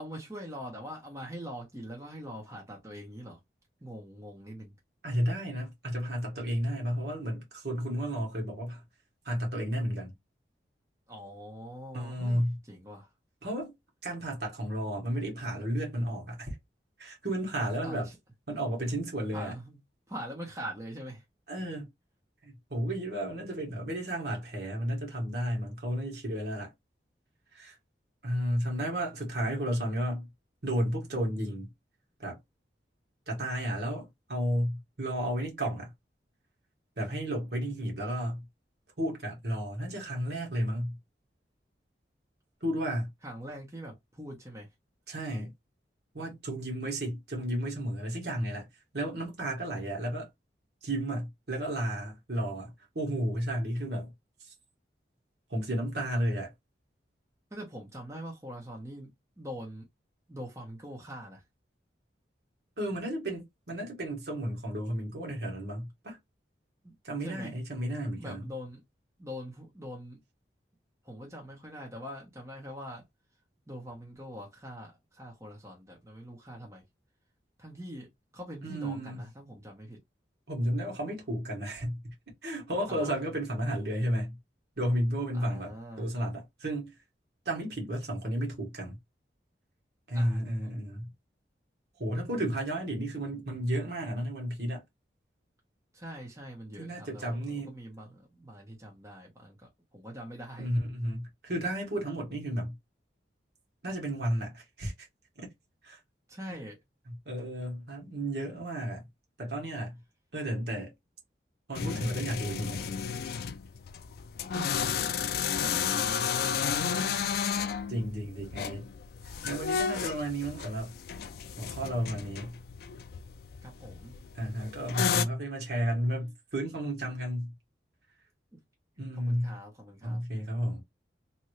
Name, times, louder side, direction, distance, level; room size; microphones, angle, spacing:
voice 1, 0.0-3.4 3.8-4.7 11.1-13.1 17.8-18.2 19.3-19.8 20.1-21.2 43.2-44.7 57.5-59.1 59.4-59.9 60.3-61.4 66.8-66.9 67.2-67.5 68.2-68.8 69.2-70.2 71.0-73.0 73.7-76.8 77.6-80.0 82.9-83.1 85.3-86.1 90.1-90.4 95.9-100.7 106.3-106.8 114.5-114.8 115.3-117.4 123.0-123.1 123.6-124.1 128.5-128.6 129.1-130.2, equal, 15° right, 0.9 m, -43 dB
voice 2, 5.0-8.8 9.2-10.1 11.9-12.6 13.4-13.7 14.0-16.5 17.0-18.1 18.5-19.5 21.5-21.9 22.4-26.7 27.5-27.8 28.2-30.3 30.6-31.7 32.2-32.4 33.3-35.9 37.0-38.4 39.0-41.0 42.6-43.1 45.1-45.5 46.1-48.7 48.9-50.3 50.8-54.1 54.5-54.6 55.5-56.5 62.8-66.2 67.0-68.4 78.6-79.2 80.5-82.1 82.4-84.4 84.8-86.9 87.4-89.0 90.1-91.1 92.0-94.8 96.8-97.7 100.6-102.7 103.8-105.1 105.4-105.5 105.8-106.0 106.5-106.6 107.1-109.0 109.4-110.0 110.3-110.9 111.7-112.9 117.9-118.9 119.4-120.9 121.6-122.6 124.3-127.5 129.0-129.6 130.0-130.8, equal, 65° right, 1.3 m, -33 dB
sound 1, 111.7-125.3, left 7 dB, 55° left, 0.3 m, -32 dB
2.7 x 2.6 x 3.1 m
head